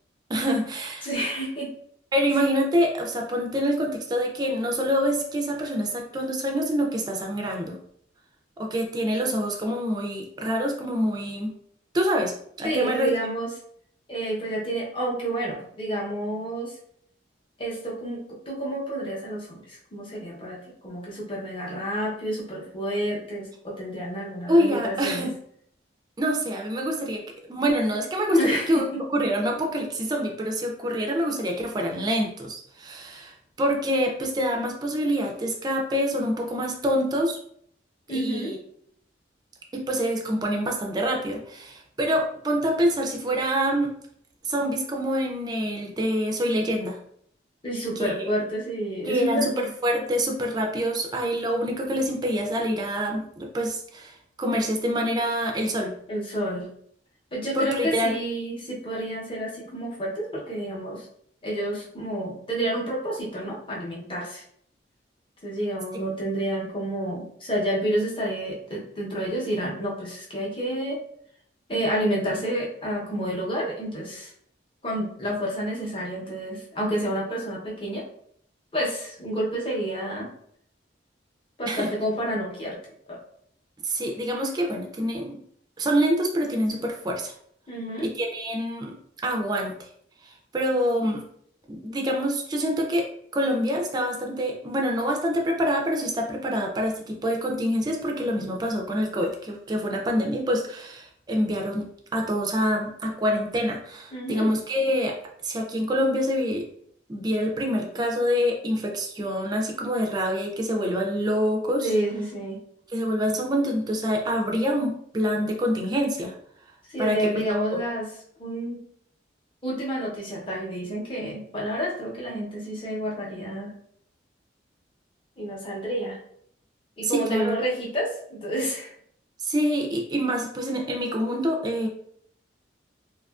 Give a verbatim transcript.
Sí. Pero imagínate, o sea, ponte en el contexto de que no solo ves que esa persona está actuando extraño, sino que está sangrando. O que tiene los ojos como muy raros, como muy... Tú sabes, ¿a qué Sí, me refiero? digamos, eh, pues ya tiene, aunque bueno, digamos, esto, ¿cómo- ¿tú cómo podrías a los hombres? ¿Cómo sería para ti? ¿Como que súper mega rápido, súper fuertes, o tendrían alguna Uy, a- mutaciones? no sé, a mí me gustaría que... Bueno, no es que me gustaría que ocurriera un apocalipsis zombie, pero si ocurriera me gustaría que fueran lentos. Porque pues te da más posibilidad de escape, son un poco más tontos Ujú. y, y pues se descomponen bastante rápido. Pero ponte a pensar si fueran zombies como en el de Soy Leyenda, Y súper que, fuertes y que eso eran súper me... fuertes, súper rápidos. Ahí lo único que les impedía salir a pues comerse de manera el sol. El sol. Pues yo creo Porque que literal, sí, sí podrían ser así como fuertes porque, digamos, ellos como tendrían un propósito, ¿no? Alimentarse. Entonces, digamos, no sí, tendrían como, o sea, ya el virus estaría de- dentro de ellos y dirán, no, pues es que hay que eh, alimentarse a como del hogar, entonces, con la fuerza necesaria, entonces, aunque sea una persona pequeña, pues un golpe sería bastante como para noquearte. sí, digamos que bueno, tienen, son lentos pero tienen súper fuerza y Ujú. tienen aguante. Pero digamos, yo siento que Colombia está bastante, bueno, no bastante preparada, pero sí está preparada para este tipo de contingencias porque lo mismo pasó con el COVID, que, que fue una pandemia y pues enviaron a todos a, a cuarentena. Ujú. Digamos que si aquí en Colombia se vi- viera el primer caso de infección, así como de rabia y que se vuelvan locos, Sí, sí, sí. que se vuelvan zombies, entonces hay- habría un plan de contingencia Sí, para que de, pues digamos, no... las un- últimas noticias tal, dicen que, palabras, creo que la gente sí se guardaría y no saldría. Y Sí, como tenemos claro. rejitas, entonces... Sí, y, y más pues en, en mi conjunto, eh,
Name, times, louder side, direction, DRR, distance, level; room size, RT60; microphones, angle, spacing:
voice 1, 0.3-1.1 2.1-7.8 8.6-11.5 11.9-13.1 24.5-25.3 26.2-27.2 27.5-28.4 28.7-28.8 29.1-37.4 38.1-38.6 39.7-43.9 44.4-47.0 48.0-48.3 49.1-49.5 49.8-56.0 57.5-58.1 81.7-81.9 83.8-85.4 85.8-87.3 88.0-89.0 89.2-89.8 90.5-91.2 91.7-93.1 93.3-101.8 102.1-105.2 105.4-106.6 107.1-111.9 112.9-116.4 117.0-117.6 127.0-127.4 129.4-131.9, equal, 20° right, 2 dB, 0.3 m, -26 dB
voice 2, 1.0-1.7 12.6-13.5 14.1-16.8 17.6-25.3 28.3-29.0 38.1-38.6 47.6-49.7 56.1-56.7 57.3-61.1 61.4-64.4 65.4-71.0 71.7-74.3 74.8-78.1 78.7-80.3 81.6-82.8 83.1-83.2 87.7-88.1 104.1-104.5 111.8-112.6 116.9-118.1 118.4-118.8 119.6-123.7 125.4-126.2 127.0-128.9, right 1 dB, 30° left, -4 dB, 0.7 m, -29 dB
2.8 x 2.4 x 2.3 m, 0.66 s
head